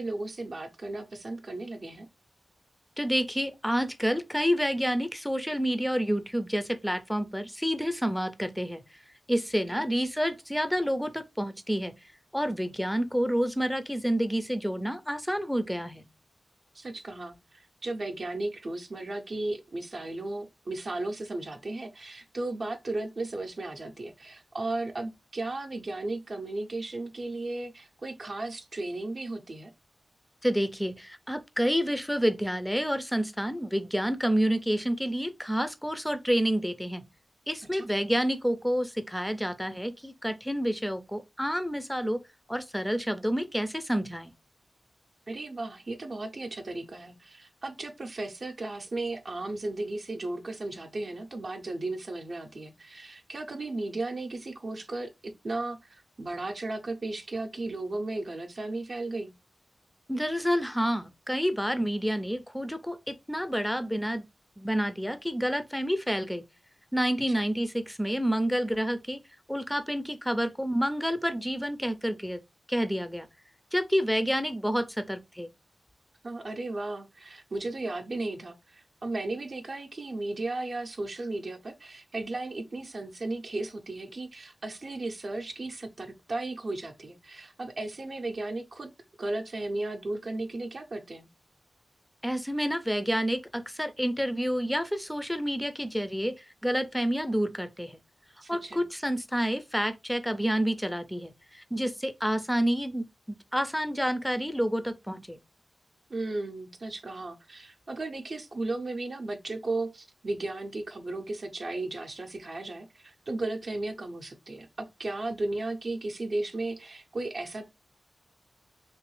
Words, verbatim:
लोगों से बात करना पसंद करने लगे हैं? तो देखिए आजकल कई वैज्ञानिक सोशल मीडिया और यूट्यूब जैसे प्लेटफॉर्म पर सीधे संवाद करते हैं। इससे ना रिसर्च ज्यादा लोगों तक पहुंचती है और विज्ञान को रोजमर्रा की जिंदगी से जोड़ना आसान हो गया है। सच कहा। जब वैज्ञानिक रोजमर्रा की मिसाइलों मिसालों से समझाते हैं, तो बात तुरंत में समझ में आ जाती है। और अब क्या वैज्ञानिक कम्युनिकेशन के लिए कोई खास ट्रेनिंग भी होती है? तो देखिए अब कई विश्वविद्यालय और संस्थान विज्ञान कम्युनिकेशन के लिए खास कोर्स और ट्रेनिंग देते हैं। इसमें अच्छा। वैज्ञानिकों को सिखाया जाता है कि कठिन विषयों को आम मिसालों और सरल शब्दों में कैसे समझाएं। अरे वाह! ये तो बहुत ही अच्छा तरीका है। अब जब प्रोफ़ेसर क्लास में आम ज़िंदगी से जोड़कर समझाते हैं ना, तो बात जल्दी में समझ में आती है। क्या कभी मीडिया ने किसी खोज को इतना बढ़ा-चढ़ाकर पेश किया कि लोगों में गलतफ़हमी फैल गई? दरअसल हाँ, कई बार मीडिया ने खोजों को इतना बड़ा बिना बना दिया कि गलतफहमी फैल गई। अच्छा। नाइनटीन नाइंटी सिक्स में मंगल ग्रह के उल्कापिंड की खबर को मंगल पर जीवन कहकर कह कह दिया गया, जबकि वैज्ञानिक बहुत सतर्क थे। हाँ, अरे वाह! मुझे तो याद भी नहीं था। और मैंने भी देखा है कि मीडिया या सोशल मीडिया पर हेडलाइन इतनी सनसनीखेज होती है कि असली रिसर्च की सतर्कता ही खो जाती है। अब ऐसे में वैज्ञानिक खुद गलतफहमियां दूर करने के लिए क्या करते हैं? ऐसे में ना वैज्ञानिक अक्सर इंटरव्यू या फिर सोशल मीडिया के जरिए गलतफहमियां दूर करते हैं। और सच है। कुछ संस्थाएं फैक्ट चेक अभियान भी चलाती है, जिससे आसानी आसान जानकारी लोगों तक पहुंचे। हम्म, सच कहा। अगर देखिए स्कूलों में भी ना बच्चे को विज्ञान की खबरों की सच्चाई जांचना सिखाया जाए, तो गलतफहमियां कम हो सकती है। अब क्या दुनिया के किसी देश में कोई ऐसा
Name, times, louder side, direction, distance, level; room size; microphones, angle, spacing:
voice 1, 0.0-2.1 9.7-9.8 16.7-29.7 37.7-37.9 45.3-59.3 67.3-67.4 76.2-88.9 89.2-91.3 98.4-98.8 106.1-117.7, right 2 dB, 50° right, 0.5 m, -35 dB
voice 2, 3.0-9.0 9.3-11.9 12.3-16.1 30.4-37.0 37.5-42.2 42.5-44.3 60.1-64.3 64.6-66.4 66.9-69.2 69.5-72.4 72.7-73.3 73.7-75.5 92.2-98.0 98.5-105.4, equal, 5° left, 0.4 m, -29 dB
3.1 x 3.0 x 3.1 m
wide cardioid pair, 115°, 0 cm